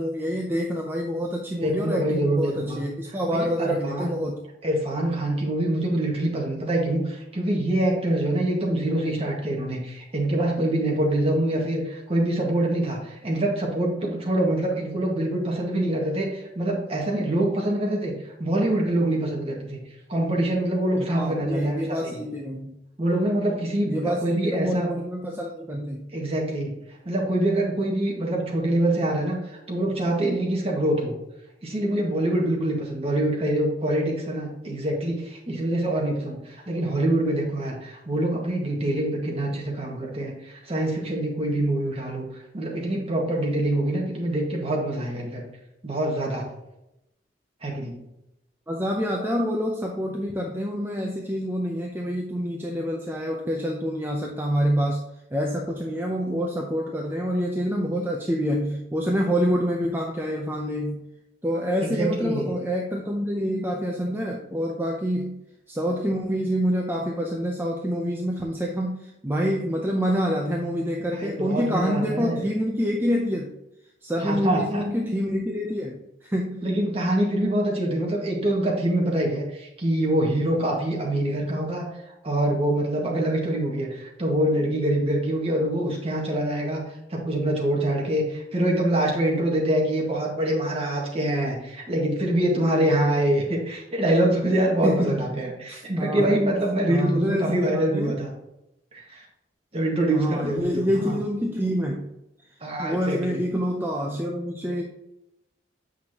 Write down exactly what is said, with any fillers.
यही देखना भाई, बहुत अच्छी मूवी है और देखूंगा भाई, एक्टिंग भी जरूर बहुत अच्छी देखूंगा। है, इसका भाई अवार्ड वगैरह मिलते हैं इरफान बहुत। इरफान खान की मूवी मुझे लिटरली पसंद है, पता है क्यों? क्योंकि ये एक्टर जो है ना, ये एकदम जीरो से स्टार्ट किया इन्होंने। इनके पास कोई भी नेपोटिज्म या फिर कोई भी सपोर्ट नहीं था। इनफैक्ट सपोर्ट तो छोड़ो, मतलब इनको लोग बिल्कुल पसंद भी नहीं करते थे। मतलब ऐसा नहीं, लोग पसंद करते थे, बॉलीवुड के लोग नहीं पसंद करते थे। कंपटीशन मतलब वो लोग साफ हाँ करना ये चाहते हैं ये हमेशा बात से ही। सही कही तुम। वो लोग ना, मतलब किसी ये अगर बात कोई सही भी कही तुम, ऐसा, बॉलीवुड में पसंद नहीं करते। एग्जैक्टली exactly, मतलब कोई भी अगर कोई भी मतलब छोटे लेवल से आ रहा है ना, तो वो लोग चाहते नहीं कि इसका ग्रोथ हो। इसीलिए मुझे बॉलीवुड बिल्कुल नहीं पसंद। बॉलीवुड का ये जो पॉलिटिक्स है ना, एग्जैक्टली exactly, इस वजह से और नहीं पसंद। लेकिन हॉलीवुड में देखो यार, वो लोग अपनी डिटेलिंग पे कितना अच्छे से काम करते हैं। साइंस फिक्शन की कोई भी मूवी उठा लो, मतलब इतनी प्रॉपर डिटेलिंग होगी ना कि तुम्हें देख के बहुत मजा आएगा, इनफैक्ट बहुत ज्यादा, है कि नहीं? मजा भी आता है और वो लोग सपोर्ट भी करते हैं, उनमें ऐसी चीज वो नहीं है कि भाई तू नीचे लेवल से आया उठ के चल तू नहीं आ सकता हमारे पास। ऐसा कुछ नहीं है, वो और सपोर्ट करते हैं और ये चीज ना बहुत अच्छी भी है। उसने हॉलीवुड में भी काम किया है इरफान ने। तो ऐसे ही एग्जैक्टली मतलब exactly. एक्टर तो मुझे यही काफी पसंद है। और बाकी साउथ की मूवीज भी मुझे काफी पसंद है। साउथ की मूवीज में कम से कम भाई मतलब मजा आ जाता है मूवी देख भाई करके। उनकी बहुत मजा कहानी आता देखो, है। थीम उनकी एक ही रहती है, सभी मूवीज में हाँ। उनकी थीम एक ही रहती है। लेकिन कहानी फिर भी बहुत अच्छी होती है। मतलब एक तो उनका थीम में पता ही है कि वो हीरो काफी अमीर घर का होगा, और वो मतलब अगर लव स्टोरी मूवी है तो वो लड़की गरीब घर की होगी, और वो उसके यहाँ चला जाएगा सब कुछ अपना छोड़ छाड़ के। फिर वो एकदम लास्ट में इंट्रो देते हैं कि ये बहुत बड़े महाराज के हैं, लेकिन फिर भी ये तुम्हारे यहाँ आए। ये डायलॉग्स मुझे यार बहुत पसंद आते हैं। इनफैक्ट ये भाई हाँ मतलब मैं हाँ रील्स मुझे में ऐसे काफी ही वायरल भी आते हुआ था, हैं। जब इंट्रोड्यूस कर हाँ ये दे ये हाँ। चीज उनकी थीम है। हाँ वो इसमें एग्जैक्टली। इकलौता शेर मुझे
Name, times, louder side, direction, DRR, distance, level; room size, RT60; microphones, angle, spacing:
voice 1, 0.0-4.4 20.9-22.8 23.9-26.1 48.7-55.0 55.3-61.0 61.4-65.4 65.7-73.5 74.0-76.6 77.9-78.0 94.8-95.4 95.7-96.4 96.9-98.2 100.1-102.1 102.8-104.8, equal, 10° right, 0 dB, 0.6 m, -27 dB
voice 2, 1.6-2.8 3.3-4.2 4.6-18.1 18.4-19.8 20.1-22.2 23.0-24.9 26.1-26.7 27.1-29.4 29.7-31.2 31.6-42.2 42.5-45.4 45.8-46.5 47.6-47.9 61.8-62.5 71.1-72.4 74.2-74.8 76.6-81.9 82.2-86.8 87.1-98.3 98.9-99.2 99.7-101.2 102.6-103.4, right 1 dB, 35° right, -2 dB, 1.7 m, -25 dB
7.9 x 5.8 x 2.9 m, 0.88 s
head